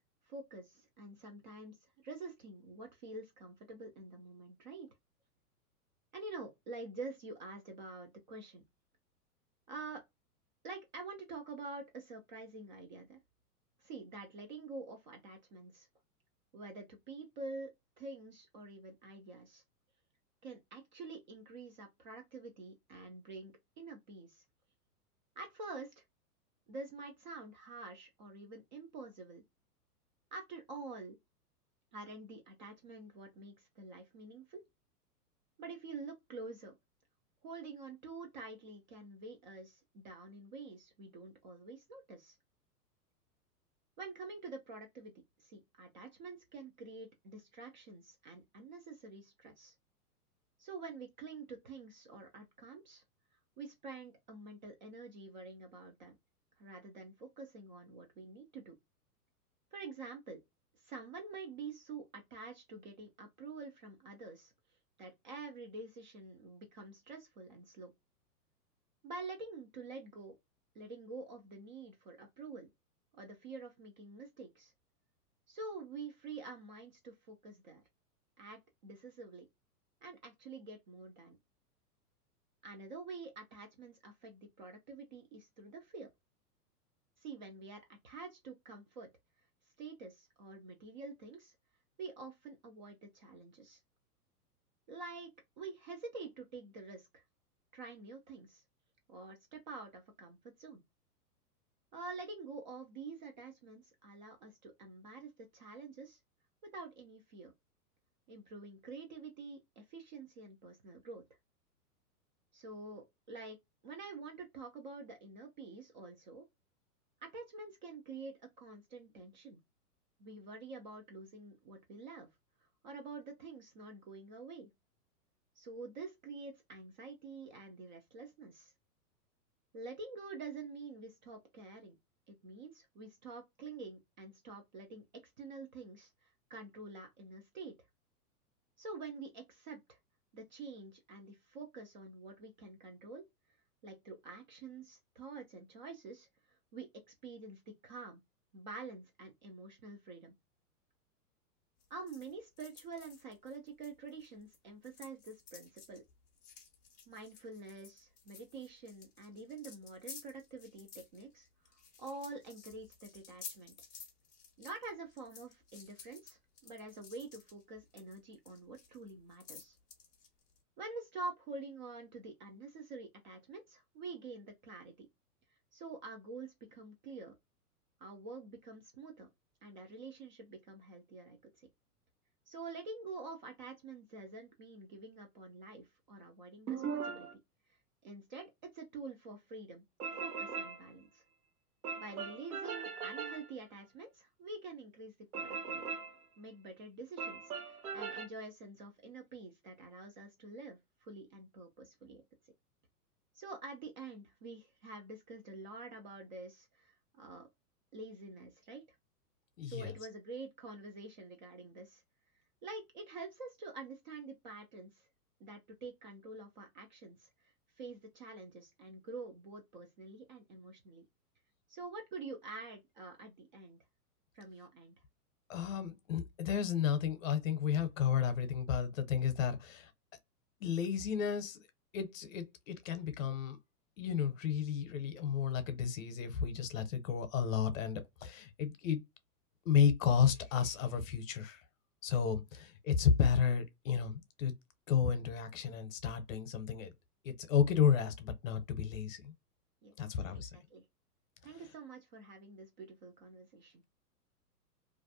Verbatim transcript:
focus, and sometimes resisting what feels comfortable in the moment, right? And you know, like just you asked about the question. Uh, like I want to talk about a surprising idea there. See, that letting go of attachments, whether to people, things, or even ideas, can actually increase our productivity and bring inner peace. At first, this might sound harsh or even impossible. After all, aren't the attachment what makes the life meaningful? But if you look closer, holding on too tightly can weigh us down in ways we don't always notice. When coming to the productivity, see, attachments can create distractions and unnecessary stress. So when we cling to things or outcomes, we spend a mental energy worrying about them rather than focusing on what we need to do. For example, someone might be so attached to getting approval from others that every decision becomes stressful and slow. By letting to let go, letting go of the need for approval or the fear of making mistakes, so we free our minds to focus there, act decisively, and actually get more done. Another way attachments affect the productivity is through the fear. See, when we are attached to comfort, status, or material things, we often avoid the challenges. Like we hesitate to take the risk, try new things, or step out of a comfort zone. Uh, letting go of these attachments allow us to embrace the challenges without any fear, improving creativity, efficiency, and personal growth. So, like when I want to talk about the inner peace also, attachments can create a constant tension. We worry about losing what we love or about the things not going our way. So, this creates anxiety and the restlessness. Letting go doesn't mean we stop caring, it means we stop clinging and stop letting external things control our inner state. So, when we accept the change and the focus on what we can control, like through actions, thoughts, and choices, we experience the calm, balance, and emotional freedom. Our many spiritual and psychological traditions emphasize this principle. Mindfulness, meditation, and even the modern productivity techniques all encourage the detachment, not as a form of indifference, but as a way to focus energy on what truly matters. When we stop holding on to the unnecessary attachments, we gain the clarity. So our goals become clear, our work becomes smoother, and our relationship become healthier, I could say. So letting go of attachments doesn't mean giving up on life or avoiding responsibility. Instead, it's a tool for freedom, focus, and balance. By releasing unhealthy attachments, we can increase the productivity, make better decisions, and enjoy a sense of inner peace that allows us to live fully and purposefully, I could say. So, at the end, we have discussed a lot about this uh, laziness, right? So, it Yes. was a great conversation regarding this. Like, it helps us to understand the patterns that to take control of our actions, face the challenges, and grow both personally and emotionally. So, what could you add uh, at the end from your end? Um, there's nothing. I think we have covered everything, but the thing is that laziness, it's it it can become, you know, really really more like a disease if we just let it go a lot, and it it may cost us our future. So it's better, you know, to go into action and start doing something. It, it's okay to rest, but not to be lazy. Yes, That's what I would say. exactly. Thank you so much for having this beautiful conversation.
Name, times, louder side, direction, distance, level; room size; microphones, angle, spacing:
voice 1, 0.3-1.8 2.0-4.9 6.1-8.6 9.7-10.0 10.6-13.2 13.8-15.9 16.5-17.7 18.0-19.6 20.4-24.4 25.4-26.0 26.7-29.4 30.3-31.2 31.9-34.6 35.6-36.7 37.4-42.4 44.0-45.1 45.4-49.7 50.6-53.0 53.6-56.2 56.6-58.7 59.7-60.4 60.8-64.5 65.0-67.9 69.0-70.3 70.8-72.7 73.2-74.7 75.5-77.8 78.4-79.5 80.0-81.4 82.6-86.1 87.2-89.1 89.8-91.5 92.0-93.8 94.9-95.3 95.6-97.2 97.7-98.6 99.1-100.8 101.9-106.2 106.7-107.5 108.3-111.2 112.5-113.6 113.8-116.5 117.2-119.6 120.2-122.3 122.8-124.7 125.6-128.7 129.7-132.0 132.3-135.0 135.4-137.7 138.8-140.0 140.3-143.3 143.8-146.3 146.7-146.9 147.2-148.2 148.5-150.3 151.9-156.0 157.1-161.5 162.0-163.7 164.6-169.8 170.8-175.1 175.7-177.3 178.0-179.3 179.6-181.7 182.5-187.3 188.0-189.8 190.1-191.2 192.0-195.8 196.4-202.2 203.3-207.5 207.9-208.8 209.6-212.0 212.6-215.1 215.4-217.3 217.8-221.0 221.7-223.8 224.3-224.9 249.8-249.9 250.3-250.8 251.4-253.8, right 3 dB, 35° right, 0.4 m, -47 dB
sound 1, 151.8-154.6 154.8-170.6, left 6 dB, 15° left, 0.5 m, -54 dB
sound 2, 186.7-187.3 190.0-190.8 191.8-193.5 195.3-196.2 197.2-198.3, right 6 dB, 70° right, 0.9 m, -40 dB
voice 2, 209.6-209.9 225.5-229.9 230.6-231.6 231.9-233.6 234.0-239.0 239.6-241.6 242.0-244.5 244.9-246.9 247.2-249.3 250.0-250.5, left 7 dB, 55° left, 0.7 m, -32 dB
2.5 x 2.2 x 2.6 m
hypercardioid pair, 115°, 47 cm